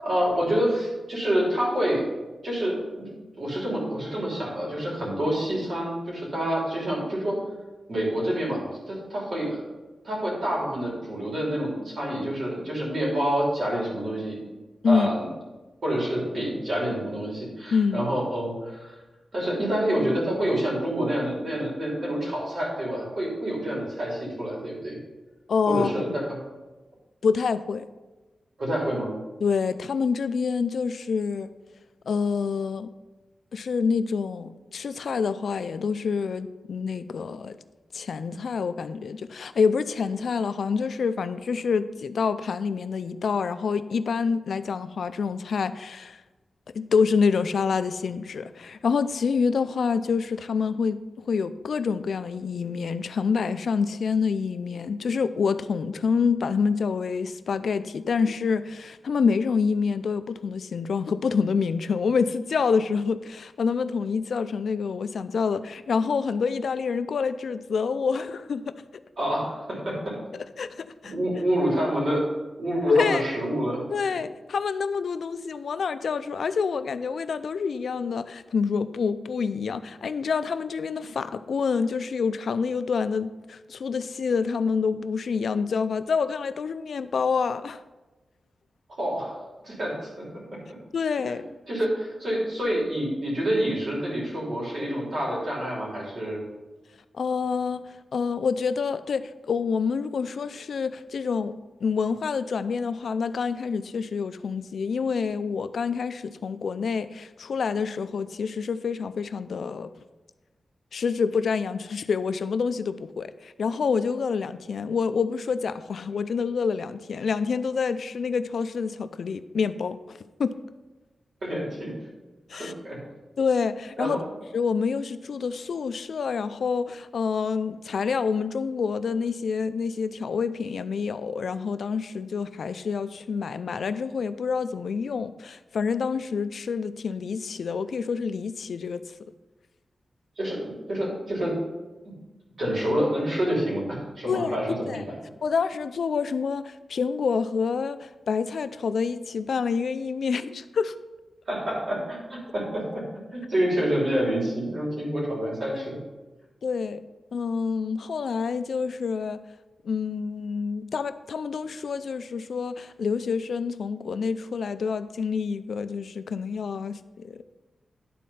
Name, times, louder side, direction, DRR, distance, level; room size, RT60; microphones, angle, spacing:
voice 1, 0.0-2.1 2.4-7.4 7.9-9.6 10.0-14.4 14.8-15.3 15.8-18.9 19.3-25.0 25.7-26.4 28.6-29.2 69.2-70.2 71.1-72.2 72.6-73.8 89.0-89.3 89.6-90.1 91.3-91.4 91.7-96.4 121.4-121.9 122.5-123.0 124.0-124.2 140.4-141.6 142.6-145.1 151.5-153.0 153.3-156.0, equal, 60° right, -4 dB, 3.1 m, -27 dB
voice 2, 17.7-18.0 25.5-25.9 27.2-27.9 29.4-31.5 32.1-32.9 33.5-37.6 37.9-46.2 46.7-68.7 70.3-71.1 72.9-73.2 73.9-87.8 90.9-91.4 97.1-97.9 98.1-109.9 110.9-120.5 122.5-122.7 123.4-124.2 124.5-139.0 144.3-144.6 144.9-145.0 145.4-151.0 155.4-155.8 156.6-157.0 157.3-159.4 159.8-167.4, left 5 dB, 75° left, 12 dB, 0.4 m, -27 dB
11.0 x 4.2 x 5.5 m, 1.2 s
wide cardioid pair, 160°, 0 cm